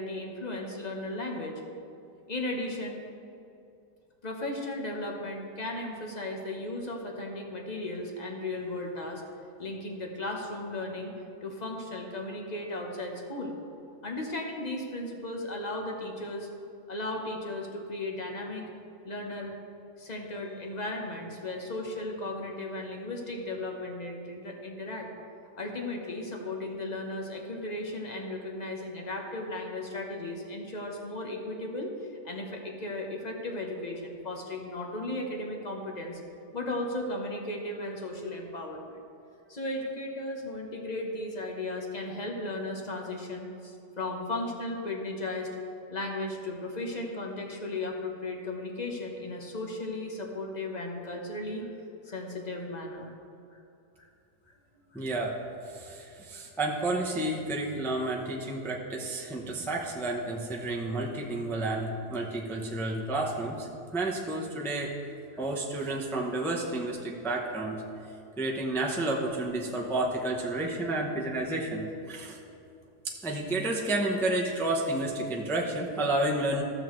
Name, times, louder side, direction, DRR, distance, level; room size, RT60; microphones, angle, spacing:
voice 1, 0.0-1.5 2.3-3.0 4.2-9.2 9.6-11.1 11.4-13.5 14.0-16.5 16.9-18.7 19.0-19.5 20.0-25.1 25.6-31.9 32.2-36.2 36.5-38.9 39.5-45.5 45.9-51.7 52.0-53.1 54.9-55.0 55.9-56.0 56.3-56.5, left 2 dB, 30° left, 0 dB, 1.0 m, -35 dB
voice 2, 54.9-55.4 55.7-64.9 65.4-67.8 68.4-72.4 73.0-76.6, right 2 dB, ahead, -2 dB, 0.5 m, -31 dB
15.0 x 6.5 x 3.2 m, 2.7 s
omnidirectional pair, 1.8 m